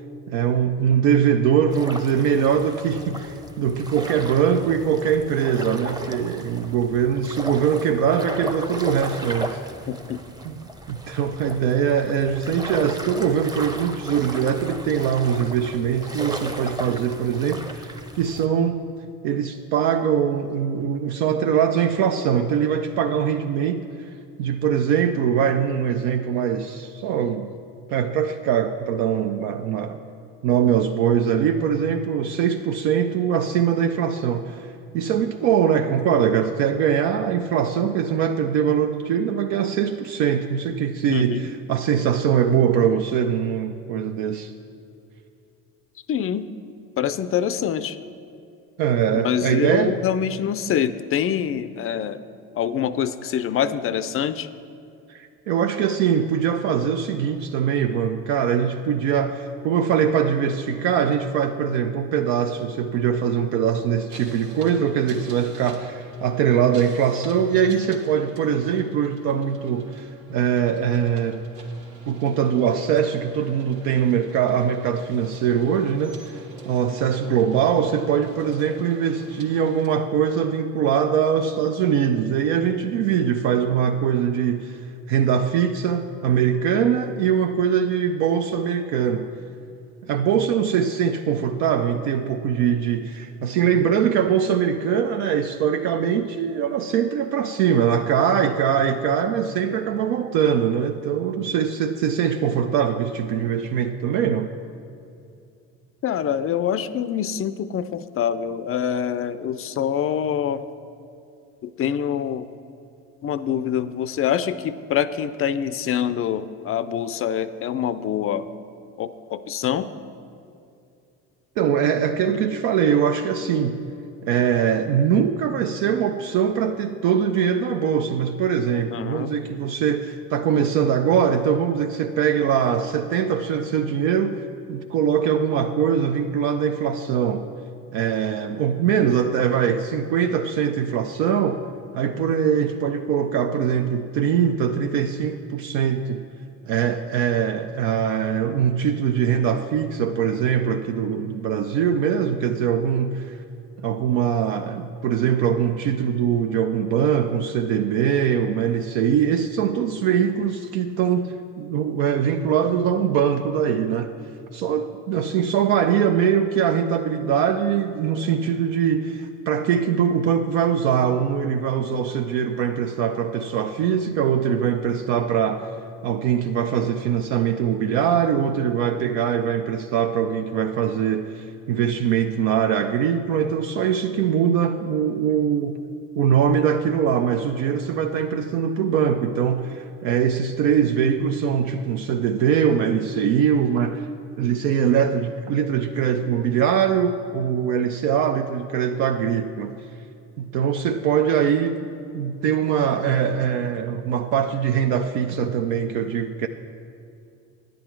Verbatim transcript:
é um, um devedor, vamos dizer, melhor do que, do que qualquer banco e qualquer empresa, né? Porque o governo, se o governo quebrar, já quebrou todo o resto, né? Então a ideia é justamente essa. O governo, por exemplo, o Tesouro Direto, ele tem lá uns investimentos que você pode fazer, por exemplo, que são, eles pagam, são atrelados à inflação. Então ele vai te pagar um rendimento de, por exemplo, vai num exemplo mais, só para ficar, para dar um uma, uma nome aos bois ali, por exemplo, seis por cento acima da inflação. Isso é muito bom, né? Concorda, cara? Você quer ganhar a inflação, porque você não vai perder o valor do dinheiro, ainda vai ganhar seis por cento. Não sei que, se a sensação é boa para você numa coisa desse. Sim, parece interessante. É, Mas eu ideia... realmente não sei. Tem é, alguma coisa que seja mais interessante? Eu acho que assim, podia fazer o seguinte também, Ivan. Cara, a gente podia, como eu falei, para diversificar, a gente faz, por exemplo, um pedaço, você podia fazer um pedaço nesse tipo de coisa, ou quer dizer que você vai ficar atrelado à inflação, e aí você pode, por exemplo, hoje está muito, é, é, por conta do acesso que todo mundo tem no mercado, ao mercado financeiro hoje, né? Ao acesso global, você pode, por exemplo, investir em alguma coisa vinculada aos Estados Unidos. Aí a gente divide, faz uma coisa de renda fixa americana e uma coisa de bolsa americana. A bolsa, eu não sei se se sente confortável em ter um pouco de, de... Assim, lembrando que a bolsa americana, né, historicamente, ela sempre é para cima. Ela cai, cai, cai, mas sempre acaba voltando, né? Então, não sei se você se sente confortável com esse tipo de investimento também, não? Cara, eu acho que eu me sinto confortável. É, eu só eu tenho uma dúvida. Você acha que para quem está iniciando a bolsa é, é uma boa opção? Então, é aquilo que eu te falei. Eu acho que assim, é, nunca vai ser uma opção para ter todo o dinheiro na bolsa. Mas, por exemplo, uhum. vamos dizer que você está começando agora, então vamos dizer que você pegue lá setenta por cento do seu dinheiro, coloque alguma coisa vinculada à inflação, é, ou menos até, vai, cinquenta por cento inflação, aí por aí a gente pode colocar, por exemplo, trinta, trinta e cinco por cento é, é, é, um título de renda fixa, por exemplo, aqui do, do Brasil mesmo, quer dizer, algum, alguma, por exemplo, algum título do, de algum banco, um C D B, uma L C I, esses são todos veículos que estão é, vinculados a um banco daí, né? Só, assim, só varia meio que a rentabilidade no sentido de para que, que o banco vai usar. Um ele vai usar o seu dinheiro para emprestar para pessoa física, outro ele vai emprestar para alguém que vai fazer financiamento imobiliário, outro ele vai pegar e vai emprestar para alguém que vai fazer investimento na área agrícola. Então só isso que muda o, o, o nome daquilo lá, mas o dinheiro você vai estar emprestando para o banco. Então é, esses três veículos são tipo um C D B, uma L C I, uma L C I é letra de, letra de crédito imobiliário, o L C A, letra de crédito agrícola. Então você pode aí ter uma, é, é, uma parte de renda fixa também, que eu digo que é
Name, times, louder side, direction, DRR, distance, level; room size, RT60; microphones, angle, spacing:
voice 1, 0.3-9.6 10.5-10.6 10.9-18.8 19.2-24.1 24.4-27.5 27.9-30.0 30.4-44.5 48.8-50.0 55.1-71.4 72.1-84.8 85.1-89.3 90.0-104.5 121.6-123.8 124.2-134.4 134.7-137.4 137.9-141.6 141.9-146.2 146.7-153.4 153.8-164.1 164.5-175.7 176.0-185.8 186.2-194.1 194.4-199.8 200.4-201.9 202.1-206.5, right 8 dB, 70° right, 6 dB, 0.5 m, -22 dB
sound 1, 1.7-18.5, right 1 dB, 10° right, 0.7 m, -36 dB
voice 2, 9.9-10.2 41.1-41.4 46.1-46.5 47.0-48.0 49.1-52.2 52.5-54.5 106.0-110.6 111.6-112.5 113.2-118.4 119.0-119.9 128.9-129.3, left 9 dB, 35° left, 13 dB, 0.4 m, -25 dB
sound 2, 64.1-79.9, right 3 dB, 85° right, 1.3 m, -47 dB
10.0 x 7.8 x 4.5 m, 2.6 s
hypercardioid pair, 65°, 42 cm